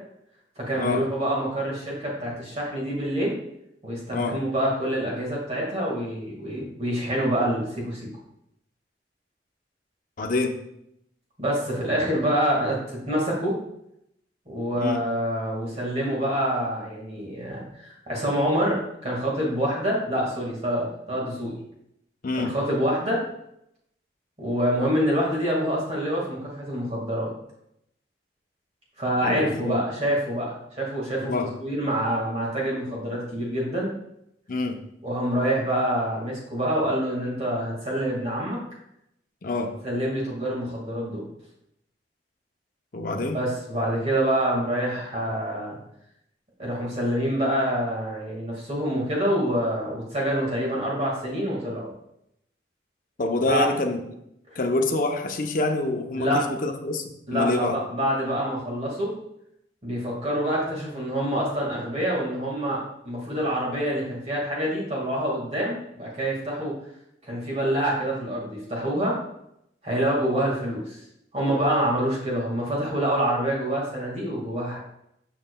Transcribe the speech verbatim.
فكانوا آه. بيروحوا بقى مقر الشركة بتاعت الشحن دي بالليل، آه. ويستخدموا بقى كل الأجهزة بتاعتها وي... وي... ويشحنوا بقى السيكو سيكو. بعدين. بس في الآخر بقى اتمسكوا و... مم. وسلموا بقى يعني. عصام عمر كان خاطب واحدة، لا سوري، طه طه دسوقي كان مم. خاطب واحدة. ومهم إن الواحدة دي أبوها أصلا لواء في مكافحة المخدرات. فعرفوا أوف. بقى، شافوا بقى شافوا شافوا في آه. تصوير مع مع تاجر مخدرات كبير جدا. مم. وقام رايح بقى مسكه بقى وقال له إن أنت هتسلم ابن عمك، يعني اه. سلم لي تجار المخدرات دول. وبعدين. بس بعد كده بقى قام رايح، آه، راحوا مسلمين بقى يعني نفسهم وكده و- واتسجنوا تقريبا أربع سنين وطلعوا. طب وده يعني بعد كان كان ورثه هو حشيش يعني وهم لا كسبوا كده خلاص، امال ايه لا بقى؟ بقى بعد بقى ما خلصوا بيفكروا بقى، اكتشفوا ان هم اصلا اغبياء، وان هم المفروض العربيه اللي كان فيها الحاجه دي طلعوها قدام، وبعد كده يفتحوا. كان في بلاعه كده في الارض، يفتحوها هيلاقوا جواها الفلوس. هم بقى ما عملوش كده، هم فتحوا لقوا العربيه جواها صناديق وجواها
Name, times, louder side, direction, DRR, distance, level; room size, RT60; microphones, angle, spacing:
voice 1, 0.5-3.3 3.8-8.1 11.4-12.8 13.1-13.5 14.4-21.5 22.3-23.2 24.4-27.3 29.0-31.3 31.6-33.9 35.0-38.6 39.8-41.2 43.3-45.8 46.6-51.9 53.5-53.7 54.5-54.6 56.1-56.4 57.3-59.1 59.8-66.7 67.2-69.1 69.8-71.0 71.3-74.8, equal, 35° right, -3 dB, 1.8 m, -26 dB
voice 2, 10.2-10.6 14.8-15.0 22.2-22.6 29.2-29.8 31.3-31.5 34.5-34.8 39.4-39.8 42.9-43.4 53.2-54.0 54.6-57.8, left 2 dB, 50° left, 4 dB, 0.7 m, -26 dB
7.6 x 6.4 x 2.2 m, 0.78 s
head